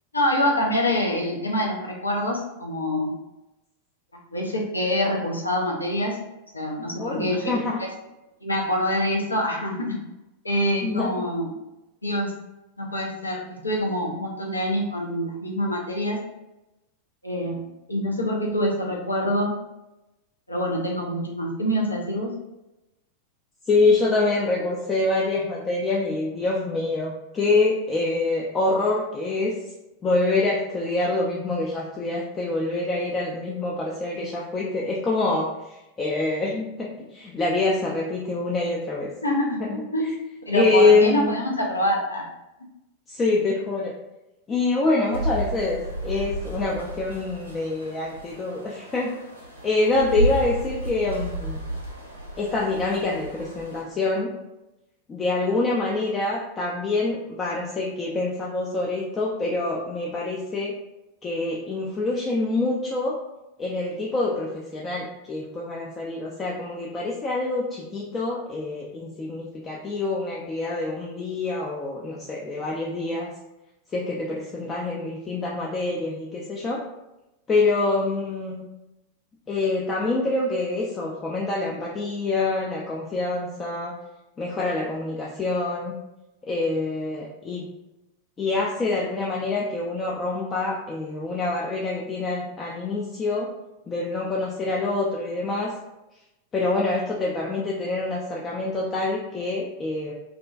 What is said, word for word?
No, iba a cambiar eh, el tema de los recuerdos, como las veces que he recursado materias, o sea, no sé por qué fui después y me acordé de eso. eh, como, Dios, no puede ser. Estuve como un montón de años con las mismas materias eh, y no sé por qué tuve ese recuerdo, pero bueno, tengo muchos más. ¿Qué me ibas a decir vos? Sí, yo también recursé varias materias y Dios mío, qué eh, horror que es volver a estudiar lo mismo que ya estudiaste, volver a ir al mismo parcial que ya fuiste. Es como eh, la vida se repite una y otra vez. Pero por lo menos Eh, podemos aprobar. Ah, Sí, te juro. Y bueno, muchas veces es una cuestión de actitud. Eh, no, te iba a decir que mm, estas dinámicas de presentación, de alguna manera, también, va, no sé qué pensás vos sobre esto, pero me parece que influyen mucho en el tipo de profesional que después van a salir. O sea, como que parece algo chiquito, eh, insignificativo, una actividad de un día o, no sé, de varios días, si es que te presentás en distintas materias y qué sé yo. Pero mm, eh, también creo que eso fomenta la empatía, la confianza, mejora la comunicación eh, y, y hace de alguna manera que uno rompa eh, una barrera que tiene al, al inicio del no conocer al otro y demás. Pero bueno, esto te permite tener un acercamiento tal que eh,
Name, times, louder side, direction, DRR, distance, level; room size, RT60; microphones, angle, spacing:
voice 1, 0.1-3.1 4.3-6.2 6.5-7.9 8.4-10.0 10.4-11.5 12.0-12.3 12.8-16.2 17.2-19.5 20.5-22.3 39.2-40.1 40.5-42.3, equal, 80° left, -1 dB, 0.5 m, -25 dB
voice 2, 7.0-7.8 10.8-11.1 23.6-29.6 30.0-39.1 39.6-40.1 40.5-41.4 43.1-43.9 44.5-49.1 49.6-51.6 52.4-54.3 55.1-60.7 61.2-63.2 63.6-73.3 73.9-76.8 77.5-78.6 79.5-83.9 84.4-85.9 86.5-87.7 88.4-93.5 93.9-95.7 96.5-100.1, left 3 dB, 20° left, -3 dB, 0.3 m, -25 dB
sound 1, 45.1-53.8, right 1 dB, 85° right, 0.5 m, -32 dB
2.4 x 2.1 x 2.4 m, 0.95 s
figure-of-eight pair, 90°, 0 cm